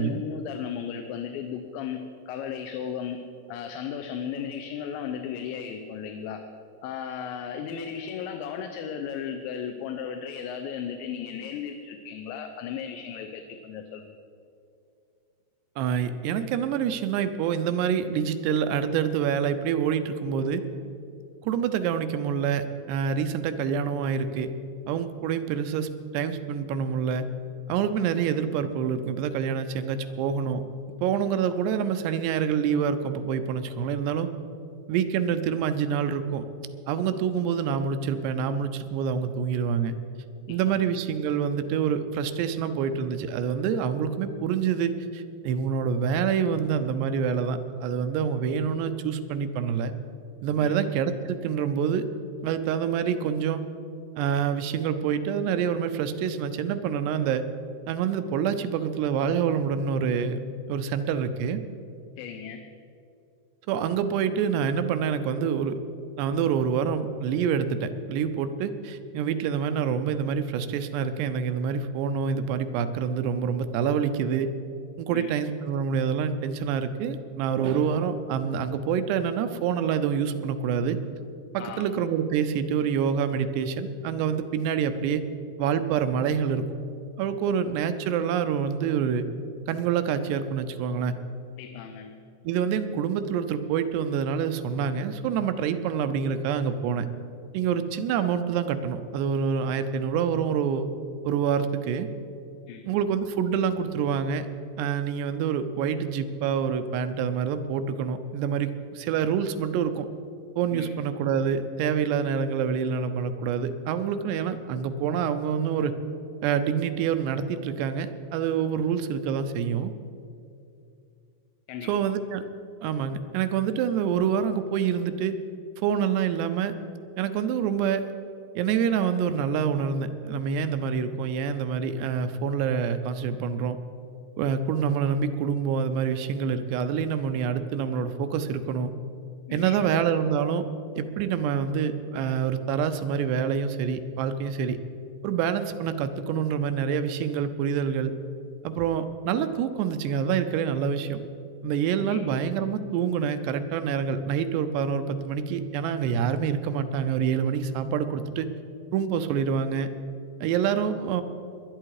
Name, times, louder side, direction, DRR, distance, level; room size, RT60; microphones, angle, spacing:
voice 1, 0.0-3.2 3.5-6.4 6.8-14.1 40.4-40.8 50.6-50.9 62.2-62.6 75.1-75.3 81.6-81.9 91.6-92.1 102.7-102.9 110.7-110.9 121.7-121.9 139.5-139.9 152.0-152.2, left 7 dB, 85° left, 5 dB, 3.1 m, -35 dB
voice 2, 15.8-20.6 21.4-24.5 24.9-27.3 27.7-30.6 31.0-34.3 34.9-36.4 36.9-40.0 40.5-49.9 50.4-52.1 52.4-53.6 54.2-57.4 57.9-60.4 60.7-61.6 63.7-65.8 66.2-74.5 75.0-81.0 81.5-85.3 85.6-86.7 87.2-89.3 89.7-91.1 92.4-97.1 97.5-100.9 101.2-102.1 102.8-104.5 104.8-110.1 110.6-115.9 116.4-119.9 121.8-122.4 122.8-125.4 125.8-126.7 127.2-128.1 128.6-133.8 134.4-138.9 139.5-140.6 141.0-144.8 145.2-148.1 148.6-151.2 151.6-158.5 158.9-159.9 160.4-161.2, right 7 dB, 80° right, 10 dB, 2.7 m, -26 dB
19.0 x 11.5 x 4.8 m, 2.6 s
omnidirectional pair, 5.1 m